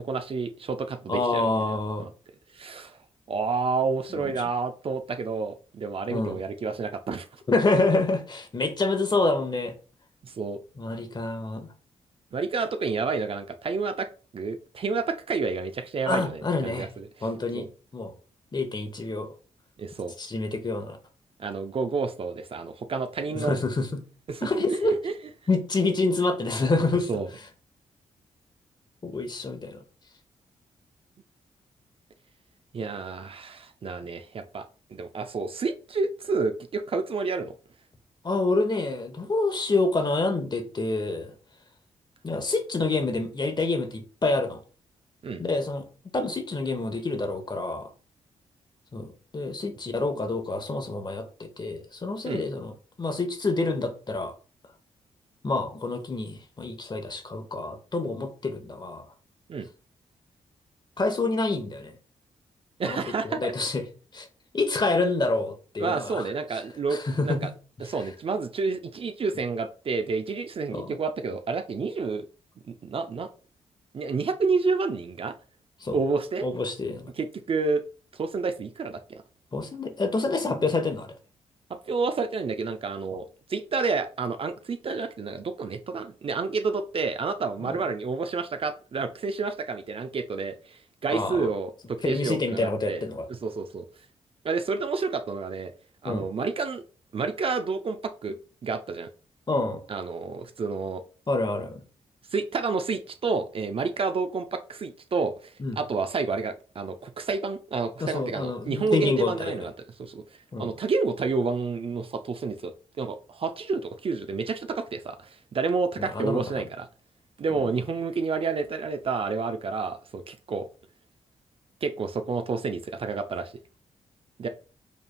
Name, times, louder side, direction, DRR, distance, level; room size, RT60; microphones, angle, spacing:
voice 1, 0.0-1.5 2.0-2.1 2.5-3.0 3.3-7.4 10.2-10.6 12.3-17.1 17.5-17.7 19.8-20.1 21.4-23.6 24.3-25.1 27.1-27.3 32.7-37.6 45.2-45.4 52.2-52.4 59.5-59.7 62.8-63.5 65.8-67.0 67.2-67.5 67.8-72.3 72.7-73.3 73.9-75.3 75.9-76.5 77.2-77.8 78.1-79.2 81.9-93.0 93.4-93.8 94.4-95.7 96.0-96.8 97.1-98.4 98.6-99.1 99.9-101.0 102.3-109.7 110.0-110.2 110.6-116.9 117.4-120.7 121.8-123.5 124.4-124.5, right 4 dB, 45° right, 8 dB, 0.5 m, -29 dB
voice 2, 1.1-2.1 4.1-4.3 6.1-6.4 7.5-9.7 10.8-11.7 16.0-16.9 17.2-17.7 17.9-18.1 18.5-19.3 20.2-21.0 23.3-24.1 24.4-24.9 25.5-27.1 29.0-29.8 38.2-41.3 42.2-44.6 45.4-45.9 46.1-47.9 48.9-54.3 55.4-59.0 61.0-62.0 62.8-63.9 64.1-64.3 64.5-66.2 66.9-67.5 67.8-67.9 70.7-70.9 75.8-76.0 76.4-77.1 79.5-81.1 87.6-87.8 91.1-91.5 92.0-93.3 96.0-96.3 99.5-99.8 101.3-101.8 105.6-105.8 108.0-109.5 110.5-110.7 116.1-116.4, left 3 dB, 35° left, 7 dB, 1.0 m, -27 dB
5.1 x 3.4 x 2.2 m, 0.37 s
cardioid pair, 60°, 13 cm